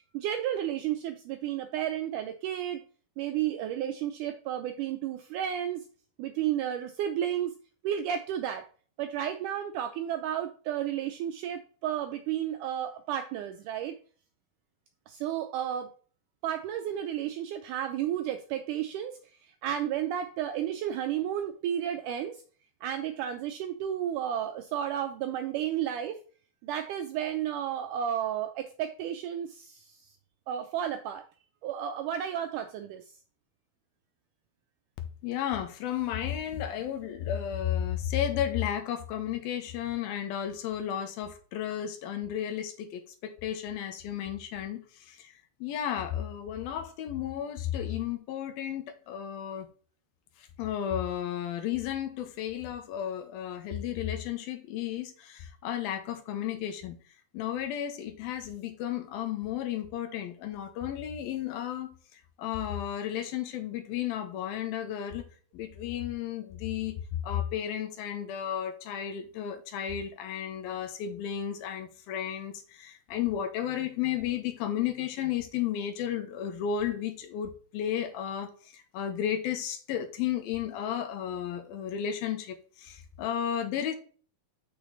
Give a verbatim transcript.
General relationships between a parent and a kid, maybe a relationship uh, between two friends, between uh, siblings, we'll get to that. But right now I'm talking about uh, relationship uh, between uh, partners, right? So uh, partners in a relationship have huge expectations, and when that uh, initial honeymoon period ends and they transition to uh, sort of the mundane life, that is when uh, uh, expectations uh, fall apart. Uh, what are your thoughts on this? Yeah, from my end, I would uh, say that lack of communication and also loss of trust, unrealistic expectation, as you mentioned. Yeah, uh, one of the most important uh, uh, reason to fail of a, a healthy relationship is a lack of communication. Nowadays it has become a more important, uh, not only in a, uh relationship between a boy and a girl, between the uh, parents and uh, child uh, child and uh, siblings and friends, and whatever it may be, the communication is the major uh, role which would play a, a greatest thing in a, uh uh relationship. Uh, there is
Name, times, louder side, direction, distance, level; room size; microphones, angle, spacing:
voice 1, 0.1-2.8 3.2-5.9 6.2-7.5 7.8-8.7 9.0-14.0 15.1-15.9 16.4-19.1 19.4-22.4 22.8-26.2 26.6-30.0 30.5-31.3 31.6-33.0, right 10 dB, 85° right, 1.8 m, -32 dB
voice 2, 35.2-45.3 45.6-49.7 50.6-57.0 57.3-61.9 62.4-65.3 65.5-82.6 82.8-84.0, left 10 dB, 80° left, 2.8 m, -33 dB
6.4 x 6.3 x 4.0 m
omnidirectional pair, 4.3 m